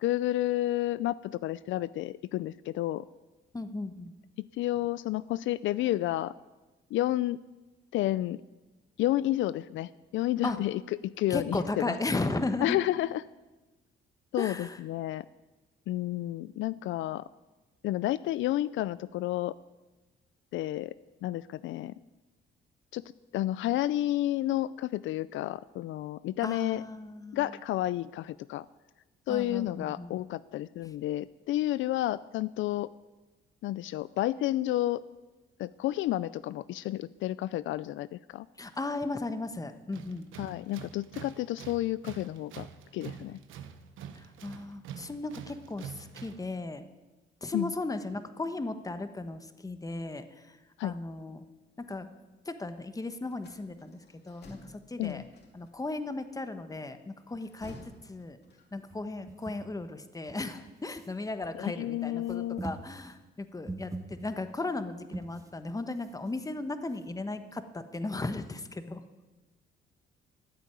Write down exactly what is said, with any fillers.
Google マップとかで調べていくんですけど、うんうんうん、一応その星レビューが よんてんよん 以上ですね。よん以上でいく、いくようにしてます。結構高い。そうですね。うん、なんかでも大体よん以下のところって何ですかね。ちょっとあの流行りのカフェというか、その見た目が可愛いカフェとかそういうのが多かったりするんで、っていうよりはちゃんとなんでしょう、焙煎所、コーヒー豆とかも一緒に売ってるカフェがあるじゃないですか。あ、ありますあります。うんうん、はい、なんかどっちかっていうとそういうカフェの方が好きですね。あ、私もなんか結構好きで、私もそうなんですよ。なんかコーヒー持って歩くの好きで、はい、あのなんかちょっとイギリスの方に住んでたんですけど、なんかそっちで、うん、あの公園がめっちゃあるので、なんかコーヒー買いつつなんか公園公園うろうろして飲みながら帰るみたいなこととかよくやって、なんかコロナの時期でもあったんで、本当になんかお店の中に入れないかったっていうのもあるんですけど。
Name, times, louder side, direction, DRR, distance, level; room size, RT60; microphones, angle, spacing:
voice 1, 0.0-3.0 4.4-6.3 6.9-7.4 7.9-8.4 9.0-12.0 12.6-13.3 14.3-15.3 15.9-17.3 17.8-19.6 20.5-20.9 21.2-21.9 22.9-23.0 23.3-26.8 27.3-28.7 29.3-32.9 33.6-35.0 35.6-38.5 40.4-42.7 42.9-43.4 47.5-47.7 50.8-50.9 55.0-55.3 61.5-62.6, left 15 dB, 75° left, 17 dB, 0.4 m, -31 dB
voice 2, 3.5-4.1 10.4-10.6 11.3-12.7 14.4-14.8 26.4-27.4 29.3-30.1 38.6-40.3 44.1-46.8 47.4-50.2 50.8-51.4 51.9-52.1 52.4-54.0 54.3-55.2 55.5-57.8 58.1-58.4 58.7-69.0, left 2 dB, 15° left, 9 dB, 1.2 m, -36 dB
Tools, 39.9-46.5, right 8 dB, 85° right, 1.1 m, -46 dB
sound 1, 53.3-55.9 57.2-59.0, left 1 dB, 55° left, 2.7 m, -52 dB
sound 2, 57.3-58.6 58.8-59.7 60.2-61.6 62.0-65.6 65.9-67.1, right 2 dB, 15° right, 1.5 m, -45 dB
14.0 x 8.2 x 9.2 m, 1.1 s
cardioid pair, 90°, 20 cm